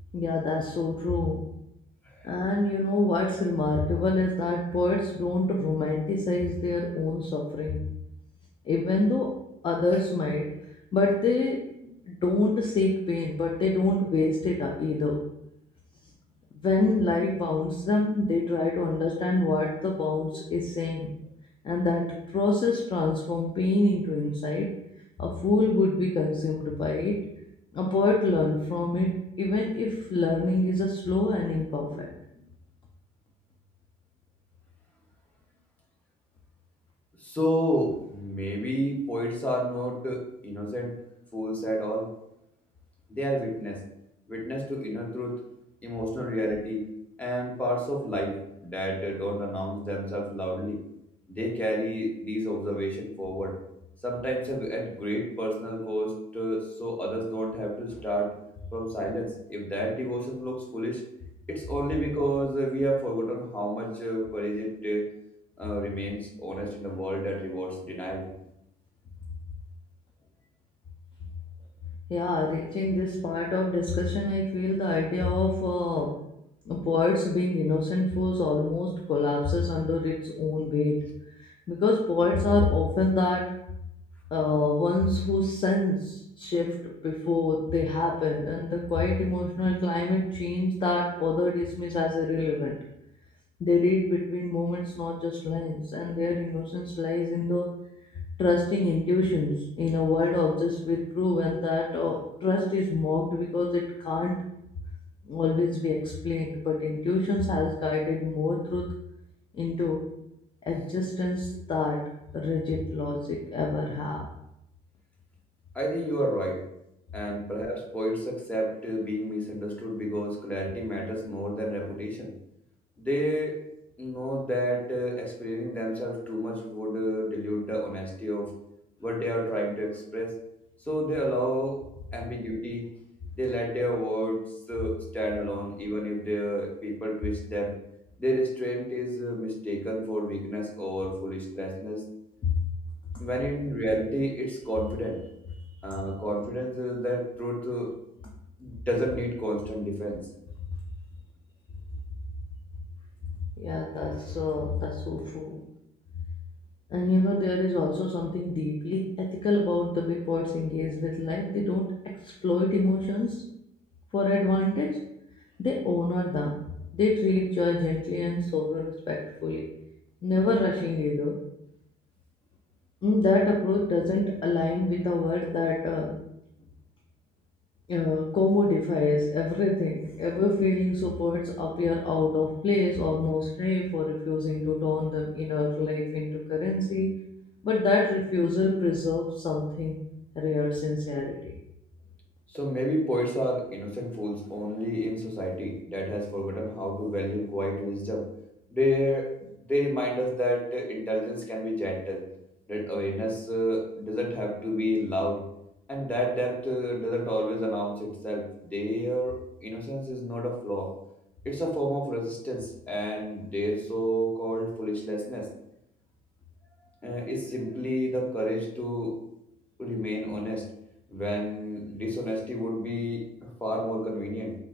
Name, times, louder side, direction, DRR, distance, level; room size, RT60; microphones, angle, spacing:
voice 1, 0.1-1.4 2.2-7.8 8.7-10.6 10.9-11.7 12.1-15.2 16.6-21.1 21.6-24.7 25.2-27.2 27.7-32.1 72.1-76.1 76.7-81.0 81.4-83.5 84.3-92.8 93.6-97.7 98.4-104.4 105.3-108.9 109.5-110.0 110.6-114.3 142.4-142.5 153.6-155.6 156.9-163.4 164.1-165.1 165.6-166.6 166.9-169.7 170.2-171.4 173.0-176.2 177.9-187.2 187.6-190.0 190.4-191.5, left 3 dB, 30° left, 1 dB, 0.3 m, -26 dB
voice 2, 37.2-40.9 41.3-42.1 43.1-43.8 44.3-45.3 45.8-46.8 47.2-50.8 51.3-53.5 54.0-58.3 58.7-61.0 61.5-65.0 65.6-68.3 115.7-116.6 117.1-122.3 123.0-123.6 124.0-128.5 129.0-130.3 130.8-131.8 132.1-132.9 133.3-134.4 134.7-137.7 138.2-142.0 143.2-145.2 145.5-147.9 148.6-150.2 165.7-165.8 192.5-198.2 198.7-202.2 202.7-205.4 205.9-210.9 211.4-215.5 217.0-219.1 219.8-220.6 221.1-224.5, equal, 10° left, -2 dB, 0.8 m, -30 dB
3.8 x 2.2 x 2.4 m, 0.81 s
cardioid pair, 110°, 17 cm